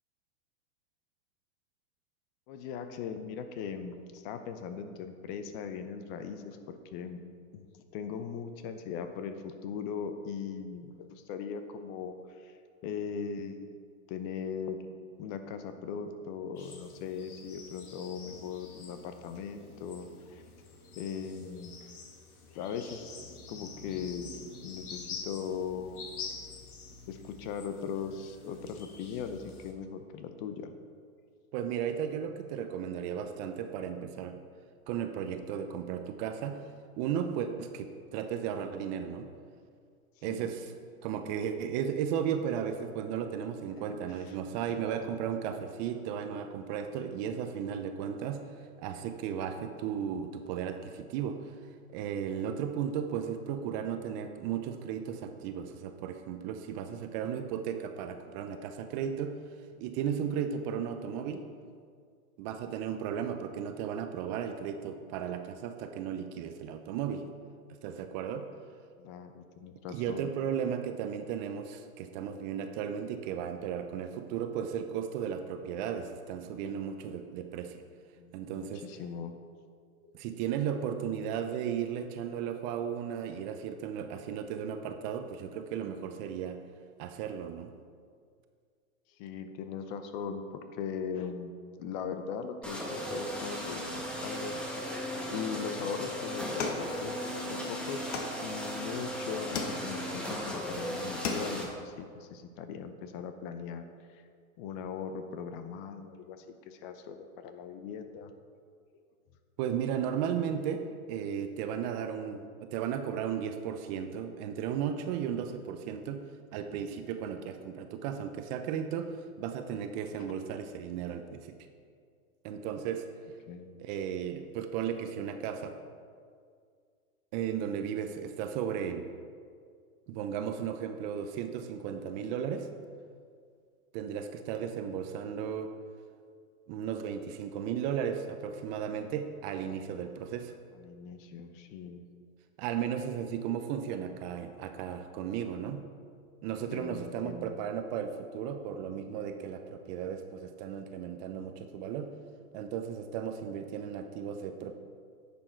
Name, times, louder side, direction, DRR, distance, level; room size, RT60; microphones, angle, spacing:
voice 1, 2.5-6.6 6.9-7.2 7.5-7.7 7.9-12.6 12.8-13.8 14.1-14.8 15.2-20.4 21.0-21.8 22.5-24.3 24.6-26.2 27.1-30.7 40.2-40.5 44.2-44.3 69.0-70.3 78.2-79.5 80.0-80.2 89.2-90.4 90.7-91.5 91.8-94.5 95.3-103.8 104.1-104.3 104.6-108.3 119.7-119.8 120.2-120.3 123.5-123.7 140.7-142.0 146.7-147.5, left 6 dB, 35° left, 8 dB, 0.7 m, -39 dB
sound 1, 16.6-29.7, left 5 dB, 90° left, 1.7 m, -47 dB
voice 2, 31.5-34.4 34.9-36.6 37.0-39.3 40.2-40.7 41.0-51.5 51.9-59.3 59.8-61.4 62.4-67.3 67.8-68.5 69.9-77.8 78.3-78.8 80.1-86.6 87.0-87.7 109.6-116.2 116.5-121.6 122.4-123.1 123.8-125.7 127.3-129.1 130.1-132.7 133.9-135.7 136.7-140.5 142.6-145.8 146.4-152.1 152.5-154.7, right 8 dB, 35° right, 7 dB, 0.6 m, -35 dB
sound 2, 92.6-101.6, equal, ahead, 1.3 m, -36 dB
sound 3, 96.6-97.5 98.1-98.9 99.5-100.2 100.7-100.8 101.1-101.8, left 4 dB, 55° left, 1.4 m, -37 dB
10.0 x 7.0 x 4.5 m, 2.1 s
hypercardioid pair, 130°, 43 cm